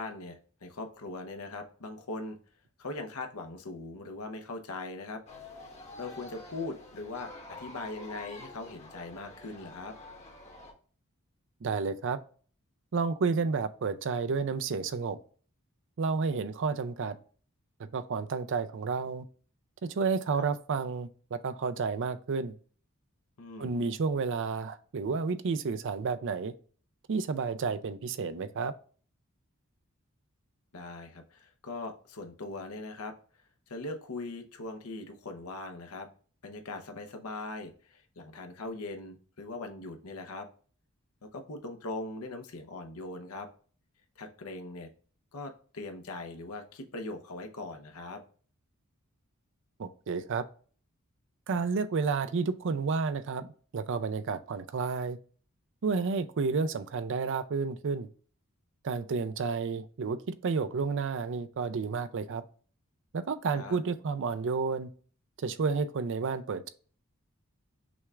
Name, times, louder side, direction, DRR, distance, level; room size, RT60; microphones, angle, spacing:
voice 1, 0.0-2.4 2.8-5.2 6.0-10.0 20.4-20.5 23.4-23.7 30.7-33.1 33.7-36.1 36.4-40.5 41.2-43.5 44.2-44.9 45.3-48.2 63.5-63.8, left 2 dB, 80° left, 4 dB, 0.8 m, -40 dB
sound 1, 5.3-10.7, left 2 dB, 30° left, 1.0 m, -47 dB
voice 2, 11.6-12.2 12.9-15.2 16.0-17.2 17.9-19.3 19.8-22.5 23.6-26.5 27.1-28.7 49.8-50.4 51.5-53.5 53.7-55.2 55.8-58.1 58.8-60.2 60.4-62.4 63.1-64.9 65.4-66.7, right 4 dB, 60° right, 11 dB, 0.4 m, -31 dB
6.1 x 2.4 x 3.2 m, 0.43 s
head